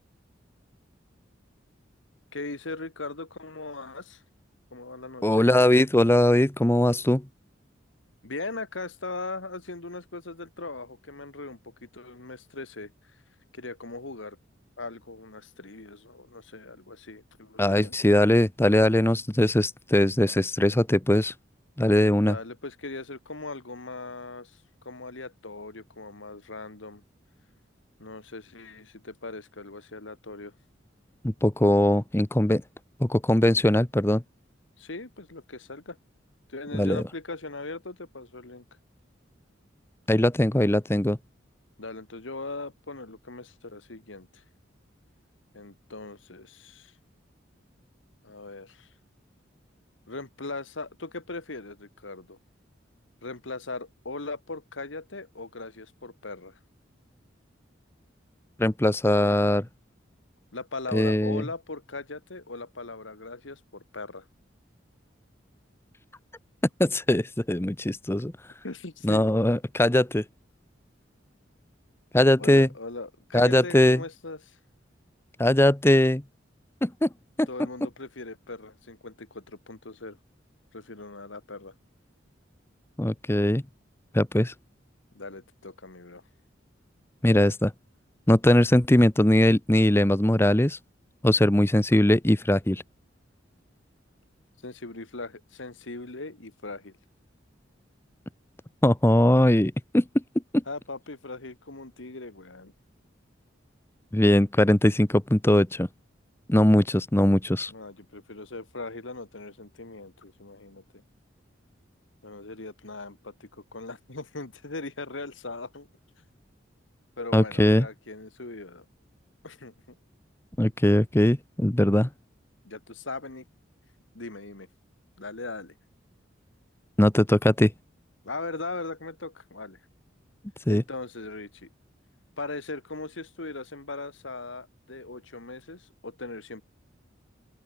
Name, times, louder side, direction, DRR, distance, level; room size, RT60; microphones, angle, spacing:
voice 1, 2.3-4.2 4.7-5.4 8.2-12.9 13.5-14.4 14.8-17.9 22.1-27.0 28.0-30.5 34.8-36.0 36.5-38.6 41.8-44.4 45.5-46.9 48.2-48.9 50.1-52.4 53.2-56.6 60.5-64.3 68.6-69.3 72.4-74.6 77.5-80.2 80.7-81.7 85.1-86.2 94.6-96.9 100.7-102.7 107.7-111.0 112.2-115.9 116.2-116.3 117.2-118.8 119.4-120.0 122.6-123.5 124.1-124.7 125.2-125.7 128.2-129.8 130.7-131.7 132.4-136.6, left 3 dB, 80° left, 2.1 m, -39 dB
voice 2, 5.2-7.3 17.6-21.3 21.8-22.4 31.2-32.6 33.0-34.2 36.7-37.0 40.1-41.2 58.6-59.7 60.9-61.4 66.8-68.3 69.0-70.2 72.1-72.7 73.3-74.0 75.4-76.2 76.8-77.1 77.4-77.5 83.0-83.6 84.1-84.5 87.2-87.7 88.3-90.8 91.2-92.8 98.8-100.2 100.5-100.6 104.1-105.9 106.5-107.7 117.3-117.9 120.6-122.1 127.0-127.7 130.7-130.8, left 1 dB, 15° left, 0.8 m, -21 dB
open air
head